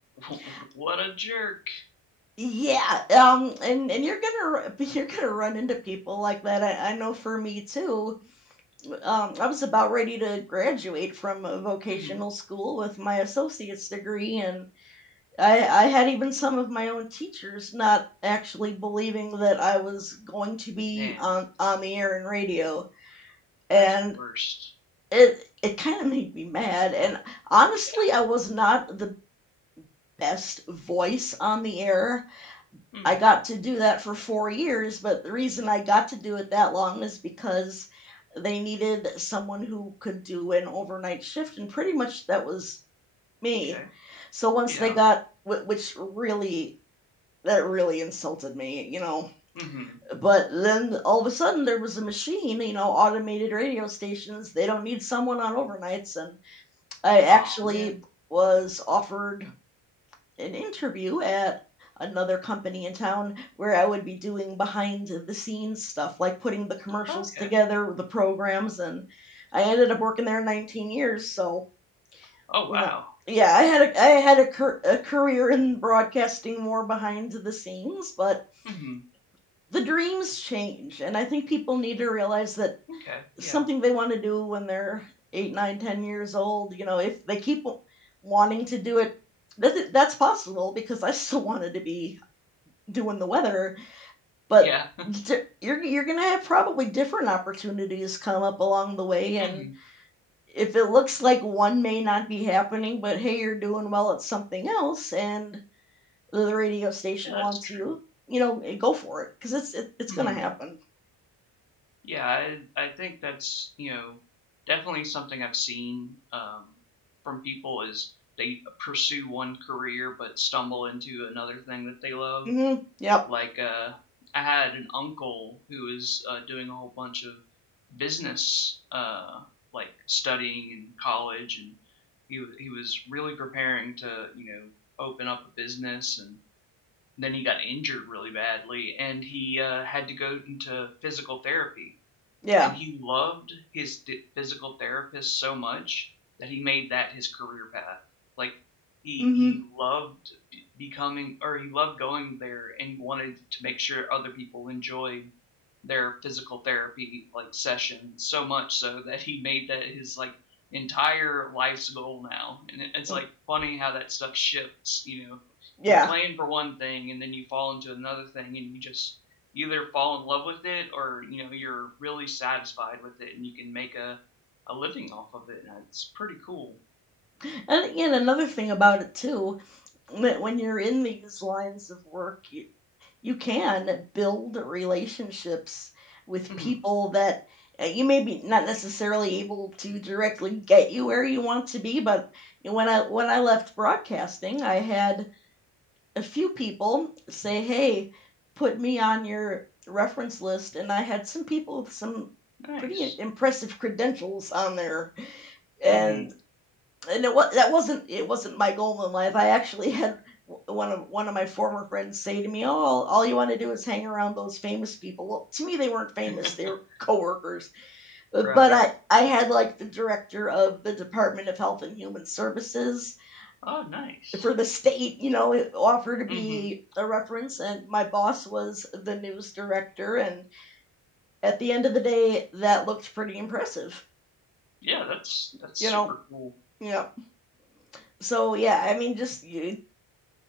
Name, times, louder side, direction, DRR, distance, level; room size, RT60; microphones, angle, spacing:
voice 1, 0.2-1.8 11.9-12.2 20.9-21.3 23.7-23.8 24.2-24.7 32.9-33.1 43.7-43.9 44.7-45.0 49.5-50.0 57.3-58.0 67.1-67.5 72.5-73.1 78.6-79.0 83.0-83.6 94.6-94.8 99.4-99.7 107.2-107.9 110.1-110.4 112.0-114.2 114.7-116.8 117.2-118.1 118.4-122.5 123.3-124.0 124.3-127.4 127.9-129.5 129.7-131.7 132.3-134.7 135.0-136.3 137.2-141.9 142.6-146.1 146.4-148.0 148.4-148.5 149.0-153.3 153.6-155.3 155.8-160.3 160.7-165.4 165.6-169.1 169.5-174.2 174.7-176.7 186.5-186.8 202.6-203.1 205.9-206.3 216.3-216.5 218.4-218.8 223.6-224.5 226.3-226.7 234.8-236.0 236.3-236.5, left 6 dB, 45° left, 7 dB, 0.7 m, -31 dB
voice 2, 2.4-8.1 8.8-14.6 15.4-23.3 23.7-24.2 25.1-25.3 25.6-29.1 30.2-32.6 33.0-42.8 43.4-45.2 45.5-46.7 47.4-49.3 50.1-56.6 57.0-57.9 58.3-59.5 60.4-61.5 62.0-71.6 72.1-72.3 72.7-72.9 73.3-78.4 78.7-78.8 79.7-82.7 83.4-85.1 85.3-87.7 88.2-89.1 89.6-92.1 92.9-94.1 94.5-94.6 95.1-99.6 100.5-105.6 106.3-108.0 108.3-109.8 110.1-110.8 122.5-123.2 142.4-142.7 149.2-149.5 163.1-163.2 165.8-166.1 177.4-179.5 180.1-182.6 183.2-187.3 187.8-195.2 196.2-198.0 198.6-199.6 199.9-202.3 202.8-205.6 205.8-206.3 207.0-210.2 210.5-216.7 217.1-223.5 224.4-230.7 231.4-234.0 235.8-236.1 236.8-237.0 237.9-239.8, left 1 dB, ahead, 2 dB, 0.3 m, -25 dB
2.4 x 2.0 x 2.7 m, 0.30 s
supercardioid pair, 60°, 48 cm